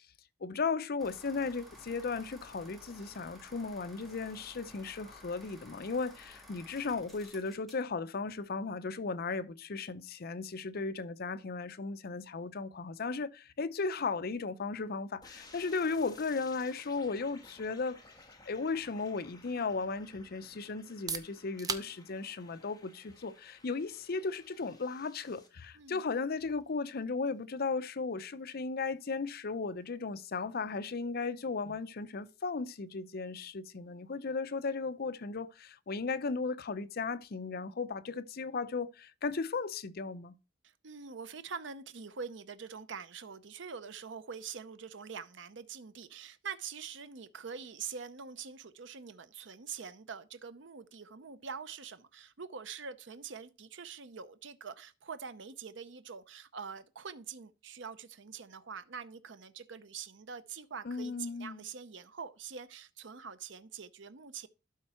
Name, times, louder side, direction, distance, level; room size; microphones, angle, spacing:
voice 1, 0.4-18.0 18.5-40.3 60.8-61.6, left 4 dB, 50° left, 0.6 m, -36 dB
sound 1, 1.0-7.9, equal, ahead, 2.5 m, -55 dB
sound 2, 15.2-25.5, left 3 dB, 20° left, 1.6 m, -57 dB
sound 3, 20.8-36.4, right 5 dB, 20° right, 0.6 m, -49 dB
voice 2, 40.8-64.5, right 6 dB, 70° right, 0.7 m, -44 dB
12.0 x 4.5 x 4.3 m
head